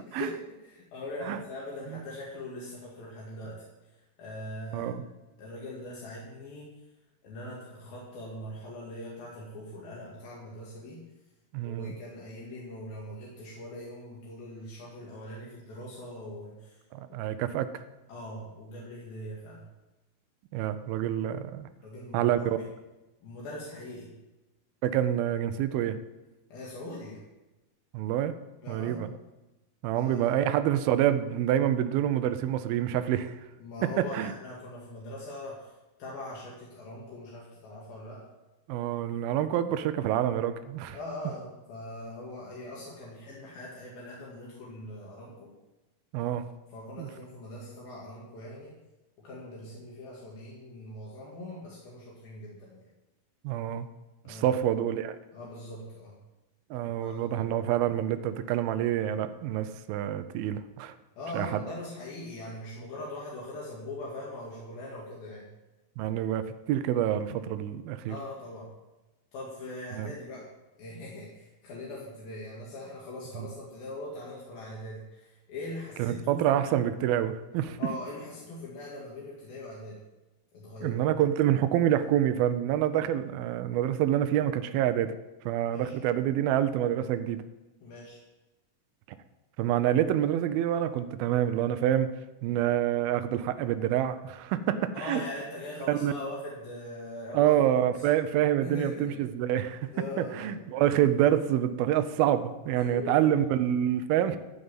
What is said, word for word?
عمري ما هنساه ابدا، حتى شكله لسه فاكره لحد دلوقتي. آه اه. الراجل ده ساعدني ان انا اتخطى المرحله اللي هي بتاعه الخوف والقلق بتاع المدرسه دي. مم. وكان قايل لي انه لو ما غبتش ولا يوم طول الشهر الاولاني في الدراسه و... هيكافئك. اه، وجاب لي هديه فعلا. يا راجل راجل على بيوفر. محامي، مدرس حقيقي. ده كان جنسيته ايه؟ آه سعودي. والله اه. غريبة. أنا عمري ما أي حد في السعودية دايما بيدوله مدرسين مصريين، مش عارف ليه. ما هو احنا كنا في مدرسة تبع شركة ارامكو، مش عارف تعرفها ولا لا. اه، أرامكو أكبر شركة في العالم يا راجل. اه اه، فهو هي اصلا كان حلم حياة اي بني ادم انه يدخل ارامكو. اه. فكنا داخلين في مدرسة تبع ارامكو يعني. وكان المدرسين اللي فيها سعوديين معظمهم، بس كانوا شاطرين جدا يعني. اه، اه, الصفوة دول يعني. آه بالظبط اه. اه، والواضح إن هو فعلا من اللي أنت بتتكلم عليه، لا ناس آه، تقيلة. مش أي اه اه، حد. مدرس حقيقي يعني، مش مجرد واحد واخدها سبوبة فاهم، او شغلانة وكده يعني. مع إنه بقى في كتير كده الفترة الأخيرة. اه طبعا. طب في آه. اعدادي بقى. خلينا في ابتدائي يعني، مثلا احنا خلاص خلصنا ابتدائي اهو، تعالى ندخل على اعدادي. ايه اللي كانت حسيته فترة في أحسن بكتير أوي. اه ايه اللي حسيته في النقله ما بين ابتدائي واعدادي ان اتغير؟ انا كنت من حكومي لحكومي، فان انا داخل آه، المدرسه اللي انا فيها ما كانش فيها اعدادي، فدخلت ماشي. اعدادي دي نقلت مدرسه جديده. ماشي. فمع نقلت المدرسه الجديده بقى انا كنت تمام، اللي هو انا فاهم ان اخد الحق بالدراع. اه يعني انت جاي خلاص بقى واخد آه، عقده اه، خلاص. فا- فاهم الدنيا بتمشي ازاي. اه. واخد درس بالطريقه الصعبه، يعني اتعلم بالفهم.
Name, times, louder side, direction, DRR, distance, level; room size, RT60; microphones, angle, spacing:
voice 1, 0.0-3.6 4.2-5.0 5.4-6.7 7.2-11.0 11.6-16.8 17.1-17.4 18.1-19.7 21.8-22.7 23.2-24.1 26.5-27.2 28.6-29.0 29.9-30.3 33.6-35.7 36.0-38.2 40.9-45.5 46.7-48.7 49.2-52.8 54.2-54.6 55.3-56.2 57.0-57.4 61.2-65.5 68.1-68.7 69.3-70.5 70.8-76.6 77.8-80.0 80.5-81.0 85.7-86.0 87.8-88.2 94.9-97.5 98.6-99.3 99.9-100.6 102.8-103.3, left 1 dB, 80° left, -5 dB, 4.0 m, -41 dB
voice 2, 4.7-5.0 11.5-11.9 16.9-17.7 20.5-21.7 22.1-22.6 24.8-26.0 27.9-28.4 28.7-29.1 29.8-33.3 34.0-34.3 38.7-41.0 46.1-46.5 47.0-47.1 53.4-53.9 54.3-55.2 56.7-60.9 61.3-61.6 66.0-68.2 69.9-70.1 73.4-73.5 76.0-77.8 80.8-85.1 85.5-87.4 89.6-92.1 92.4-95.2 95.9-96.1 97.3-99.9 100.4-104.4, right 11 dB, 85° right, 11 dB, 2.6 m, -27 dB
15.0 x 5.5 x 8.9 m, 1.1 s
omnidirectional pair, 4.2 m